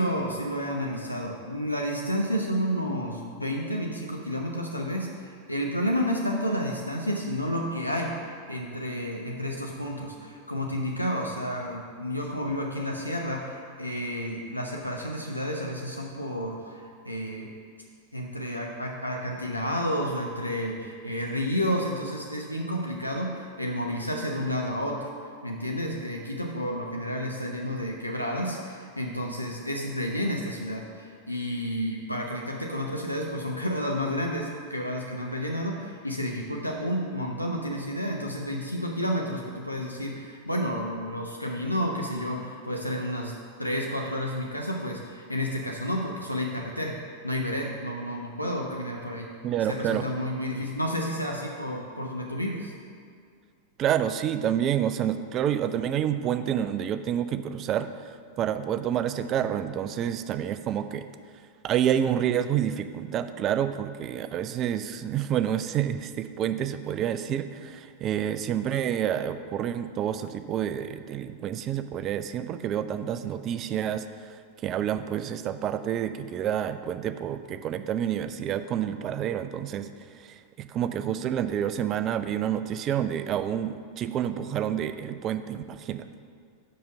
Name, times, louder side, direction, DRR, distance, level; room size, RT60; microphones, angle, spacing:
voice 1, 0.0-8.2 8.5-17.5 18.1-25.1 25.4-47.0 47.2-49.3 49.7-52.7, equal, 85° left, 0 dB, 0.6 m, -31 dB
voice 2, 49.4-50.1 53.8-61.1 61.6-79.9 80.1-86.1, right 10 dB, 35° right, 10 dB, 0.3 m, -28 dB
5.5 x 5.2 x 6.5 m, 2.1 s
figure-of-eight pair, 90°, 0 cm